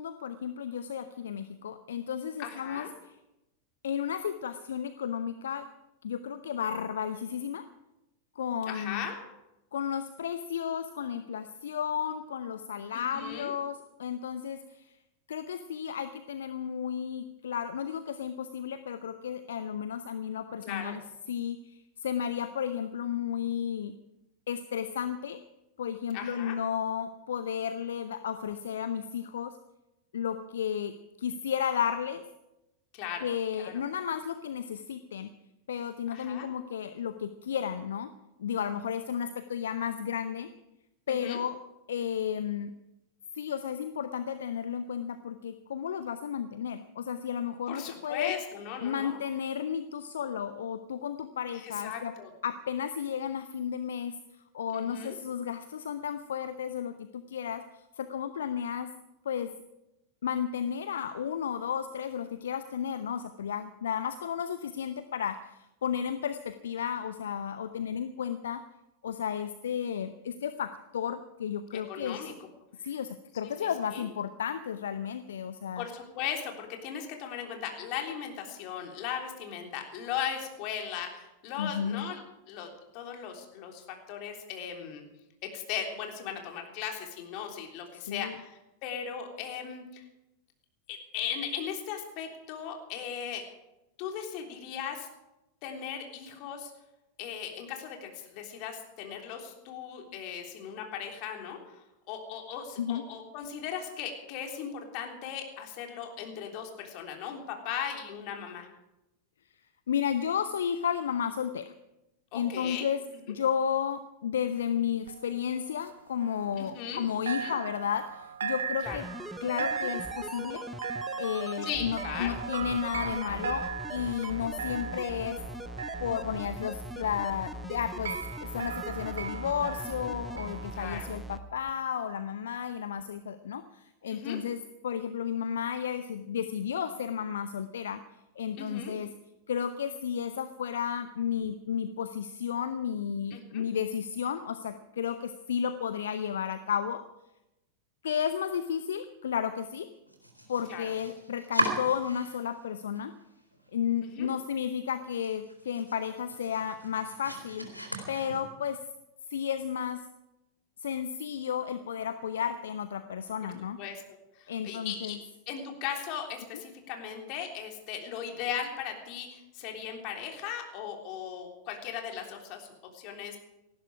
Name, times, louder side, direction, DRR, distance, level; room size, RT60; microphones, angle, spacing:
voice 1, 0.0-3.2 3.8-5.7 6.0-7.6 8.4-9.1 9.7-15.0 15.3-21.0 21.3-23.9 24.5-25.4 25.8-29.6 30.1-30.9 31.2-32.2 33.2-35.3 35.7-38.1 38.4-40.5 41.1-41.6 41.9-42.7 43.3-48.3 48.8-52.1 52.4-54.1 54.5-58.9 59.2-59.5 60.2-68.6 69.0-72.3 72.8-75.9 81.6-82.1 87.9-88.3 102.8-103.0 109.9-111.7 112.3-113.0 113.3-119.0 119.4-120.6 121.2-125.4 126.0-128.1 128.4-138.0 138.4-139.1 139.5-147.0 148.0-149.9 150.5-153.1 153.7-157.7 158.1-158.8 159.3-160.0 160.8-163.8 164.5-165.2, left 8 dB, 65° left, 11 dB, 0.7 m, -33 dB
voice 2, 2.4-2.9 8.7-9.2 12.9-13.5 20.6-21.0 26.1-26.6 32.9-33.2 33.6-33.7 36.1-36.5 41.1-41.4 47.7-49.2 51.5-52.3 54.7-55.2 71.7-72.3 73.4-74.1 75.7-82.2 82.5-85.0 85.4-90.1 90.9-93.4 94.0-95.1 95.6-96.7 97.2-108.7 112.3-112.8 116.6-117.5 118.8-119.0 121.6-122.4 123.0-123.4 130.7-131.1 134.1-134.4 138.6-138.9 143.3-143.6 150.7-150.8 154.0-154.3 163.8-164.0 164.3-165.2 165.5-173.4, left 8 dB, 45° left, 2 dB, 3.4 m, -38 dB
sound 1, 115.1-117.0 117.3-131.2, right 6 dB, 65° right, 0.8 m, -38 dB
sound 2, 118.8-131.4 131.7-131.8, equal, ahead, 1.0 m, -41 dB
Domestic sounds home sounds, 150.1-152.6 152.9-153.7 154.1-154.2 154.6-154.7 155.1-158.7, equal, 90° right, 4.1 m, -36 dB
18.5 x 15.0 x 4.9 m, 0.92 s
figure-of-eight pair, 90°, 0 cm